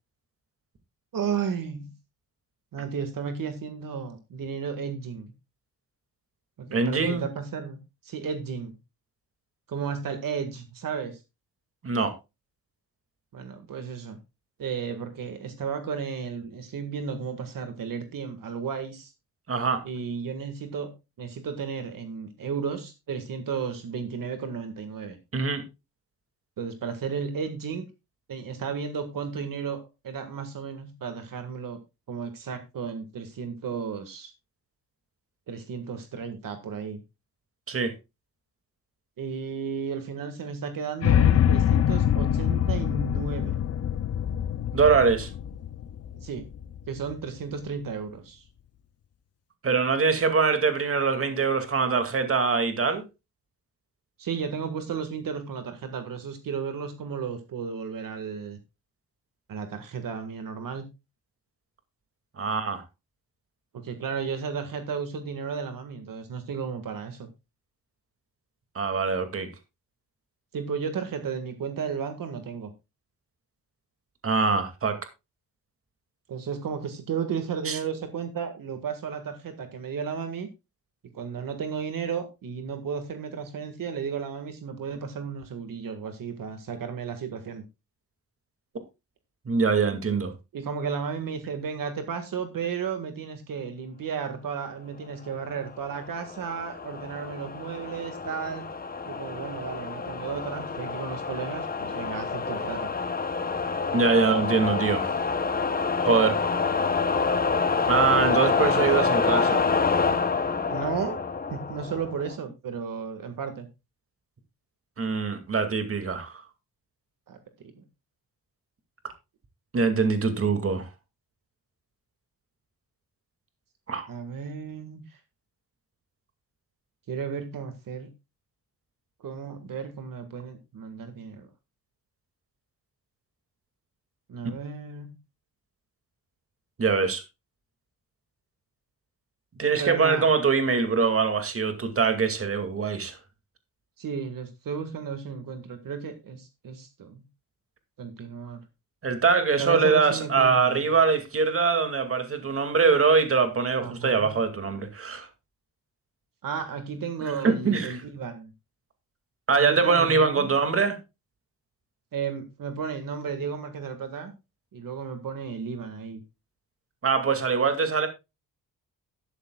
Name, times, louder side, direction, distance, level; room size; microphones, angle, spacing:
voice 1, 1.1-1.9 2.7-5.3 6.6-8.8 9.7-11.2 13.3-14.2 14.6-19.1 19.8-20.9 21.2-25.2 26.6-27.8 28.3-31.8 32.1-34.3 35.5-37.0 39.2-43.5 46.2-46.5 46.9-48.5 54.2-58.6 59.5-60.9 63.7-67.3 70.5-72.7 76.3-80.5 81.1-87.6 90.5-98.7 99.1-102.9 110.7-111.2 111.5-113.7 117.3-117.4 117.8-117.9 124.1-125.2 127.1-128.1 129.2-131.5 134.3-135.2 139.7-140.2 144.0-147.2 148.0-148.6 149.6-150.8 153.8-154.4 156.4-158.5 159.6-160.5 162.1-164.3 164.7-166.2, right 6 dB, 65° right, 1.8 m, -33 dB
voice 2, 6.7-7.2 11.8-12.1 19.5-19.8 25.3-25.6 37.7-37.9 44.7-45.3 49.6-53.0 62.4-62.8 68.8-69.5 74.2-75.0 77.7-77.8 89.5-90.3 103.9-105.1 106.0-106.4 107.9-109.7 115.0-116.3 119.7-120.8 123.9-124.1 136.8-137.2 139.6-143.2 149.0-155.3 157.2-158.0 159.5-161.0 167.0-168.1, right 5 dB, 40° right, 2.3 m, -23 dB
sound 1, 41.0-47.1, left 10 dB, 45° left, 0.5 m, -24 dB
sound 2, 95.9-112.3, left 4 dB, 25° left, 1.1 m, -27 dB
12.5 x 12.0 x 2.3 m
wide cardioid pair, 140°, 35 cm